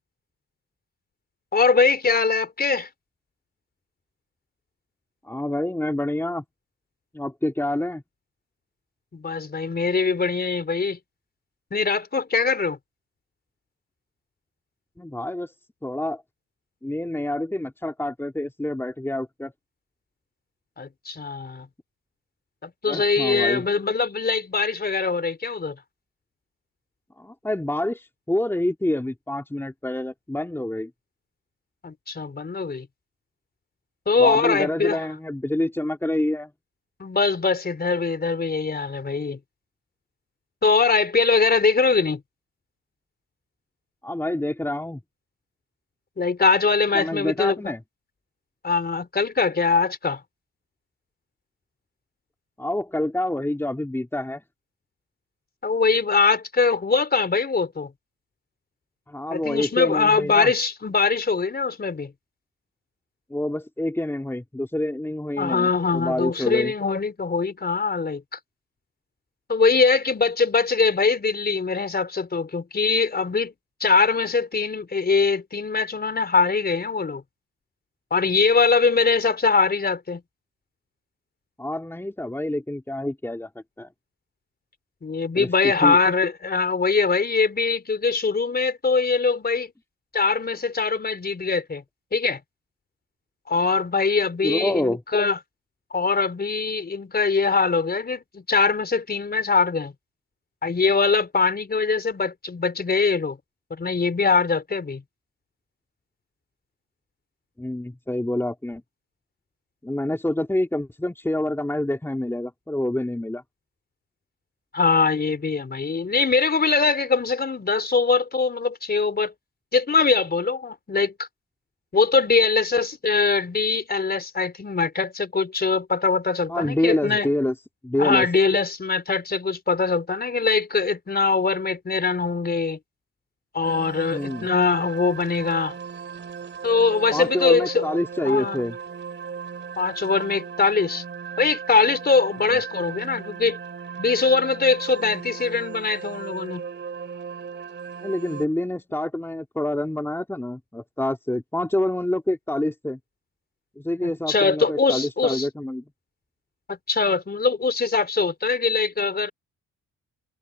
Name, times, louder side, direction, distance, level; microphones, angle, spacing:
voice 1, 1.5-2.9 9.1-11.0 11.7-12.8 20.8-21.7 22.6-25.8 31.8-32.9 34.1-35.0 37.0-39.4 40.6-42.2 46.2-47.6 48.6-50.2 55.6-57.9 59.3-62.1 65.4-68.4 69.5-73.5 73.8-77.2 78.1-80.2 85.0-89.7 90.1-91.8 92.1-92.4 93.5-95.4 95.9-99.9 100.6-103.4 103.7-105.0 114.7-119.3 119.7-121.3 121.9-127.3 128.0-132.8 133.5-135.7 136.6-137.9 138.2-138.6 139.8-141.0 141.4-143.6 144.0-146.6 154.0-155.5 156.7-159.3, left 4 dB, 30° left, 4.7 m, -22 dB
voice 2, 5.2-6.4 7.1-8.0 15.0-15.5 15.8-16.2 16.8-19.5 22.8-23.6 27.2-30.9 34.2-36.5 44.0-45.0 46.9-47.8 52.6-54.4 59.1-60.5 63.3-66.7 81.6-83.5 83.8-83.9 85.3-86.0 94.4-95.0 107.6-108.8 109.8-113.4 126.5-127.5 127.8-128.3 134.1-134.5 137.1-138.8 142.5-142.6 148.0-153.0 153.8-155.8, left 1 dB, 10° left, 3.0 m, -27 dB
sound 1, 133.6-148.5, right 6 dB, 40° right, 4.1 m, -37 dB
cardioid pair, 90°, 30 cm